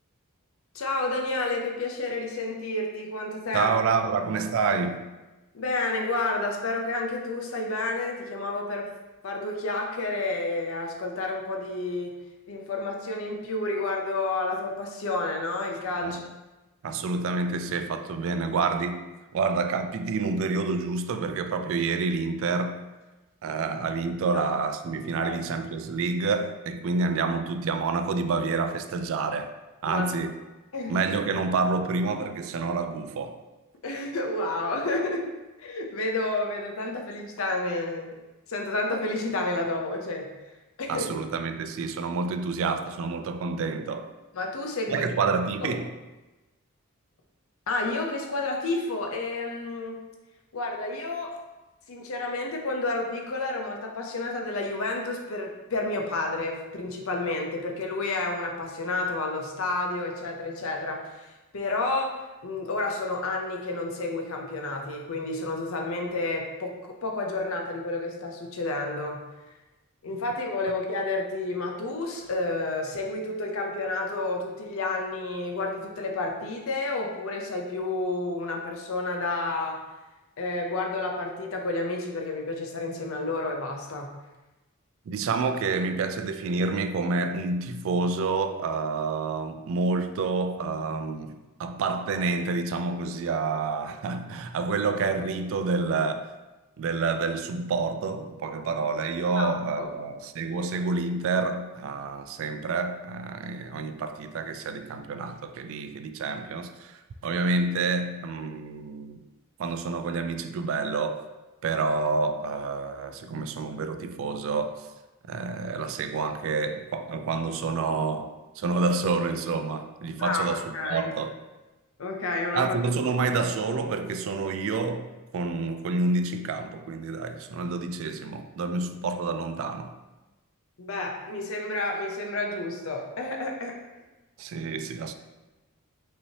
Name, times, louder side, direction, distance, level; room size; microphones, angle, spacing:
voice 1, 0.7-3.7 5.5-8.9 9.2-12.1 12.5-16.2 24.3-24.4 25.2-25.4 29.8-30.1 30.7-31.0 33.8-35.3 35.6-38.2 38.5-40.3 40.8-41.1 44.3-45.1 45.6-45.8 47.7-50.0 50.5-51.4 51.9-69.2 70.0-79.8 80.4-84.1 99.4-99.5 99.8-99.9 120.2-121.1 122.0-122.8 130.8-133.8, left 2 dB, 65° left, 0.7 m, -30 dB
voice 2, 3.5-5.1 16.0-16.3 16.8-19.0 19.3-22.8 23.4-29.5 29.8-30.3 30.9-33.4 40.9-44.1 44.9-45.9 85.1-96.3 96.8-109.2 109.6-111.3 111.6-114.9 115.3-121.4 122.5-129.9 134.4-135.1, right 4 dB, 65° right, 0.3 m, -28 dB
5.4 x 3.1 x 2.8 m
head